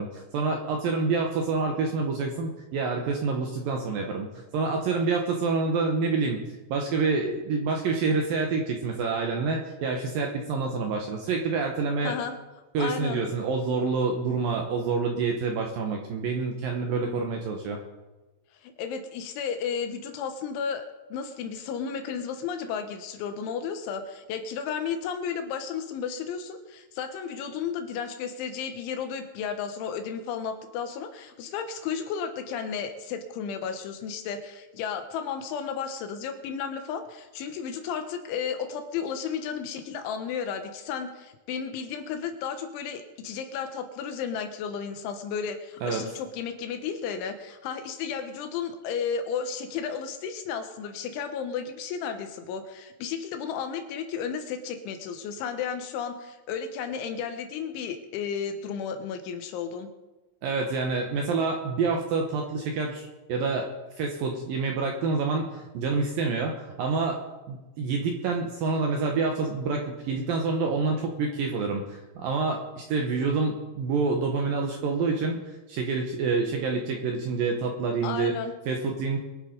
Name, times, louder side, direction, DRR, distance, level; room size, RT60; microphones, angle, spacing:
voice 1, 0.0-6.4 6.7-12.2 12.7-17.8 45.8-46.0 60.4-63.7 64.0-67.2 67.5-78.3 78.7-79.2, right 4 dB, 85° right, 2 dB, 2.0 m, -27 dB
voice 2, 12.0-12.4 12.8-13.2 18.6-20.9 21.1-59.9 78.0-78.5, left 7 dB, 75° left, 7 dB, 3.2 m, -33 dB
23.0 x 8.0 x 5.2 m, 1.1 s
omnidirectional pair, 5.8 m